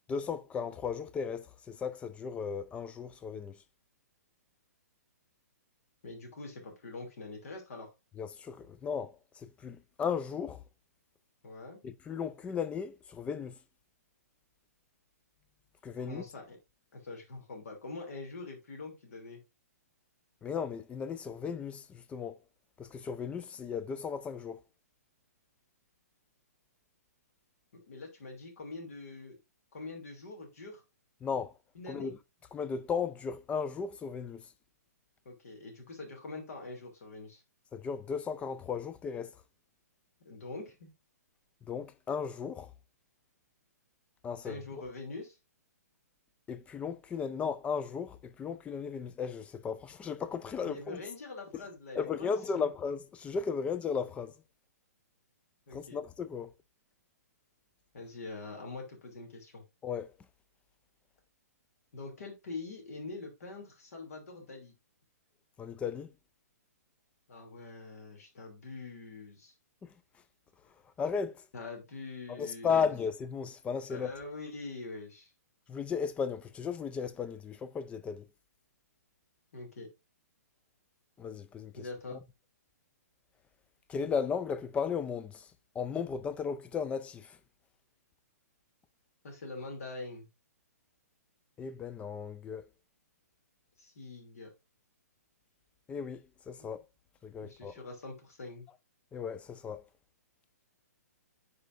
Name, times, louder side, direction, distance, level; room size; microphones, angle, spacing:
voice 1, 0.1-3.6 8.2-10.6 11.8-13.6 15.8-16.3 20.4-22.4 22.8-24.6 31.2-31.5 31.9-32.2 32.5-34.5 37.7-39.4 41.6-42.7 44.2-44.6 46.5-51.0 51.5-51.6 51.9-54.4 55.7-56.5 59.8-60.1 65.6-66.1 69.8-69.9 71.0-71.5 72.3-74.1 75.7-78.3 81.2-81.9 82.1-82.2 83.9-87.4 91.6-92.7 95.9-96.8 97.2-97.7 99.1-99.8, left 6 dB, 15° left, 0.5 m, -35 dB
voice 2, 6.0-7.9 11.4-11.8 16.1-16.6 16.9-19.4 27.7-29.4 29.7-30.8 31.7-32.1 35.2-37.4 40.2-40.9 44.4-45.4 50.6-52.4 55.7-56.0 57.9-59.6 61.9-64.7 67.3-69.5 71.5-72.8 73.9-75.3 79.5-79.9 81.7-82.2 89.2-90.3 93.8-94.5 96.6-96.7 97.4-98.7, left 3 dB, 60° left, 2.8 m, -44 dB
9.6 x 4.2 x 2.6 m
figure-of-eight pair, 125°, 9 cm